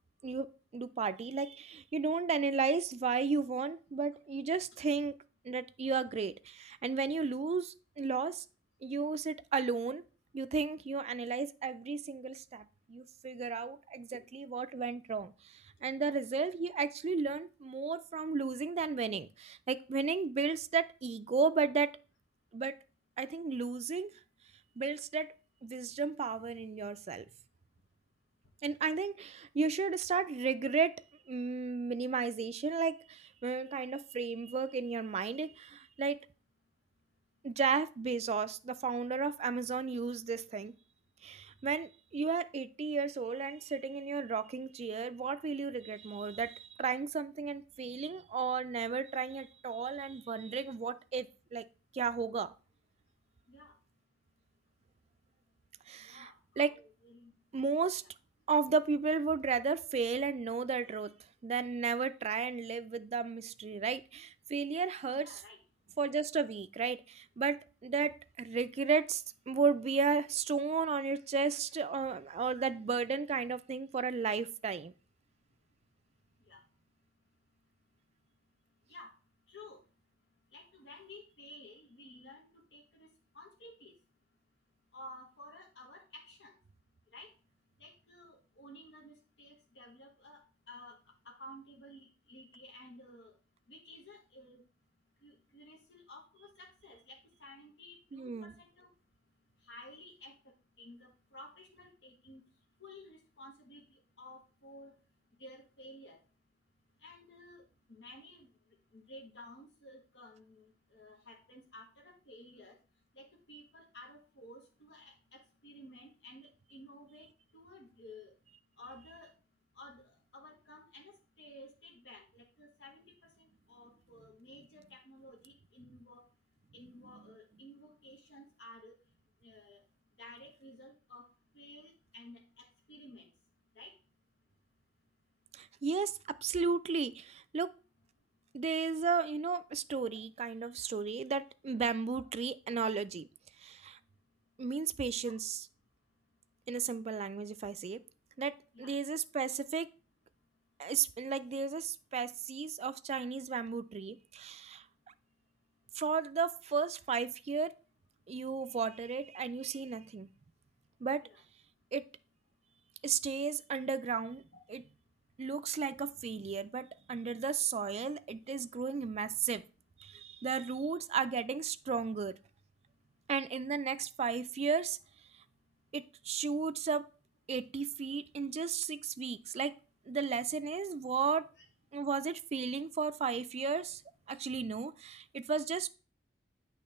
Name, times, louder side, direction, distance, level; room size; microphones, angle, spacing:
voice 1, 0.2-5.1 5.4-8.4 8.8-10.0 10.3-21.9 22.5-22.8 23.2-24.1 24.8-25.4 25.6-27.3 28.6-31.0 31.3-36.2 37.4-40.7 41.2-51.7 51.9-52.5 55.9-56.3 56.6-56.7 57.5-58.0 58.5-61.2 61.4-65.3 66.0-74.9 98.1-98.5 135.5-137.7 138.5-143.3 143.6-144.0 144.6-145.6 146.7-148.0 148.4-149.9 150.8-154.8 156.0-157.7 158.3-160.3 161.0-161.2 161.9-162.1 163.0-164.4 164.7-164.8 165.4-169.6 170.0-172.4 173.3-175.0 175.9-177.1 177.5-179.8 180.1-181.5 181.9-184.0 184.3-185.9, right 5 dB, 35° right, 0.3 m, -34 dB
voice 2, 56.0-57.3 58.0-58.1 65.1-65.6 76.5-76.6 78.9-79.1 79.5-79.8 80.5-83.1 83.3-83.9 84.9-86.6 87.1-87.3 87.8-91.0 91.2-93.3 93.7-94.6 95.2-98.9 99.6-102.4 102.8-103.8 104.2-104.9 105.4-106.2 107.0-107.6 107.9-108.5 108.9-112.8 113.2-117.3 117.5-118.3 118.8-119.3 119.7-126.3 126.7-128.9 129.4-129.8 130.2-131.3 131.5-133.3 133.7-133.9 145.2-145.3 148.7-148.9 158.7-158.8 161.2-161.4 181.6-181.7, left 1 dB, 70° left, 1.2 m, -53 dB
8.5 x 3.1 x 4.2 m
head